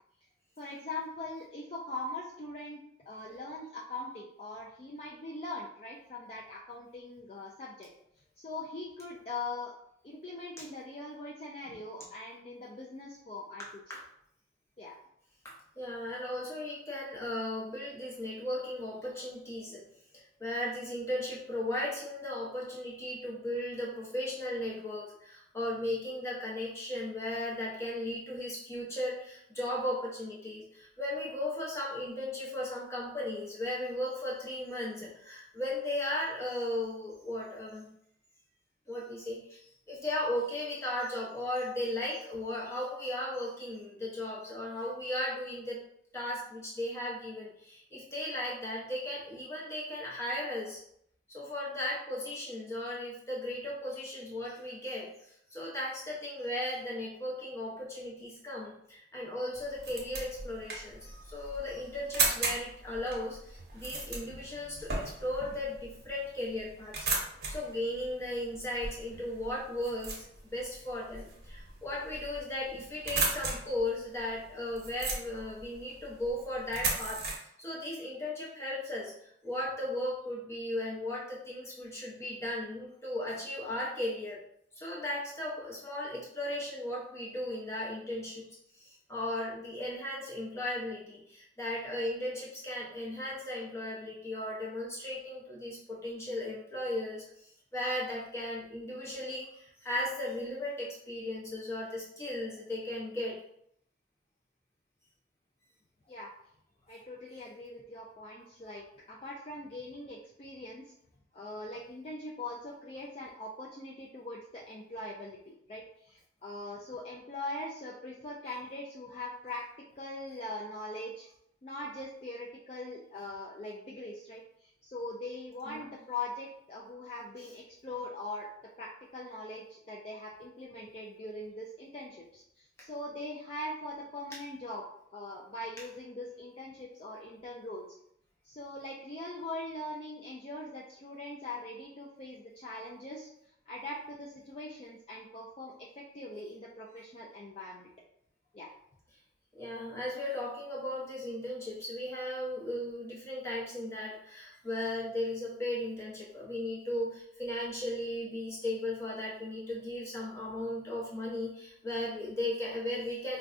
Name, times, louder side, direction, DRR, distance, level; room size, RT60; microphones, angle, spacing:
voice 1, 0.6-2.8 3.1-7.9 8.4-9.7 10.0-13.6 14.8-15.0 106.1-106.3 106.9-110.8 111.3-119.7 119.9-121.3 121.6-128.5 128.8-134.8 135.1-137.9 138.4-143.3 143.7-145.9 146.1-147.9 148.5-148.7, left 2 dB, 30° left, -3 dB, 0.3 m, -41 dB
voice 2, 15.4-19.8 20.1-37.9 38.9-39.6 39.9-45.8 46.1-50.8 51.3-67.1 67.5-84.4 84.8-88.4 88.7-103.4 125.7-125.9 149.5-163.4, left 1 dB, 15° left, -5 dB, 0.8 m, -36 dB
sound 1, 59.5-77.4, right 3 dB, 55° right, 0.8 m, -37 dB
4.7 x 2.2 x 2.5 m, 0.72 s
head